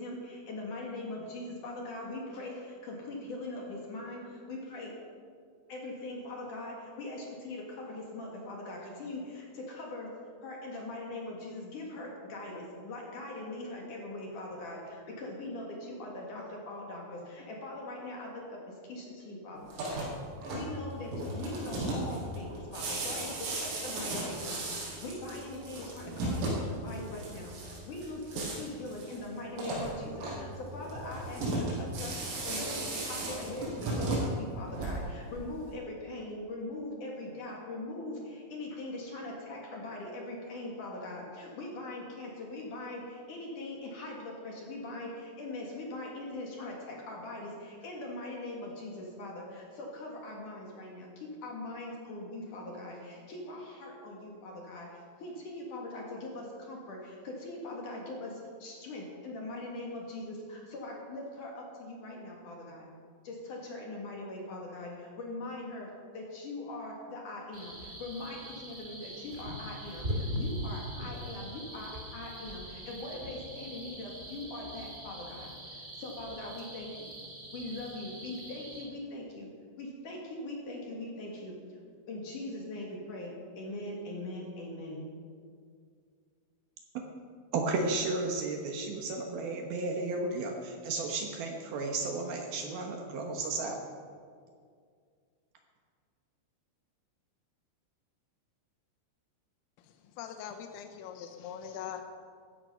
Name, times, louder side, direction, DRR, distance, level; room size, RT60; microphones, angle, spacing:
voice 1, 0.0-5.0 5.7-10.1 10.4-19.6 20.5-32.7 33.0-62.9 63.2-77.2 77.5-79.5 79.8-81.8 82.1-85.0, left 2 dB, 55° left, -1 dB, 2.6 m, -41 dB
sound 1, 19.6-35.3, right 2 dB, 90° right, 7.3 m, -36 dB
sound 2, 67.5-78.8, equal, 25° right, 1.2 m, -41 dB
voice 2, 87.5-93.8, right 3 dB, 75° right, 2 dB, 2.2 m, -33 dB
voice 3, 99.8-102.0, left 9 dB, 80° left, 6 dB, 3.4 m, -42 dB
15.5 x 13.0 x 5.5 m, 2.1 s
omnidirectional pair, 5.9 m